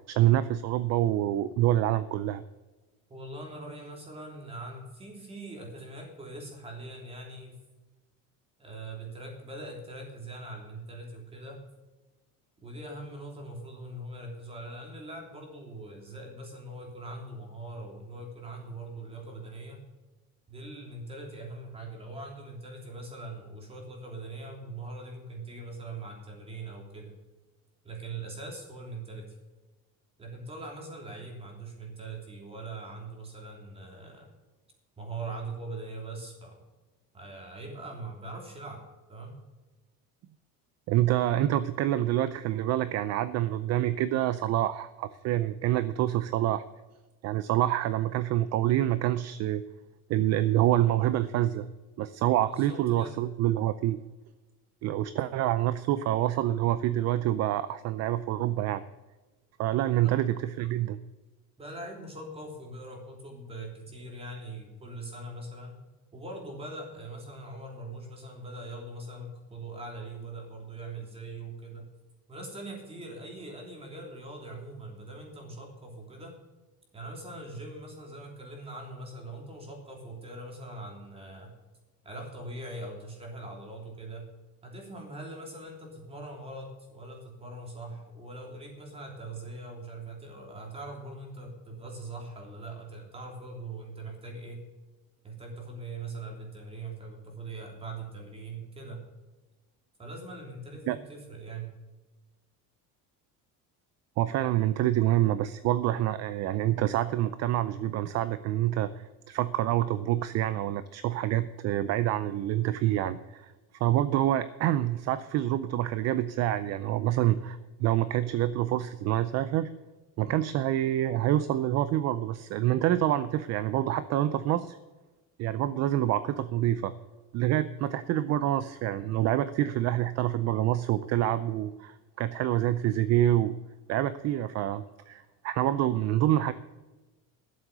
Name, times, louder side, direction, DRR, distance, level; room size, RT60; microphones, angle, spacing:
voice 1, 0.1-2.4 40.9-46.6 47.2-49.6 50.1-51.7 52.0-54.0 54.8-58.8 59.6-61.0 100.9-101.0 104.2-113.5 113.8-119.7 120.2-124.8 125.4-126.9 127.3-133.5 133.9-136.5, right 13 dB, 50° right, 14 dB, 0.5 m, -27 dB
voice 2, 3.1-7.6 8.6-11.6 12.6-19.8 20.5-27.1 27.8-29.3 30.2-34.3 35.0-36.6 37.1-39.3 52.4-53.2 60.0-60.2 61.6-65.8 66.1-71.9 72.3-76.4 76.9-81.5 82.0-84.3 84.6-94.6 95.2-99.0 100.0-101.7, right 2 dB, 15° right, 1 dB, 3.3 m, -42 dB
12.5 x 7.6 x 6.8 m, 1.2 s
cardioid pair, 160°, 34 cm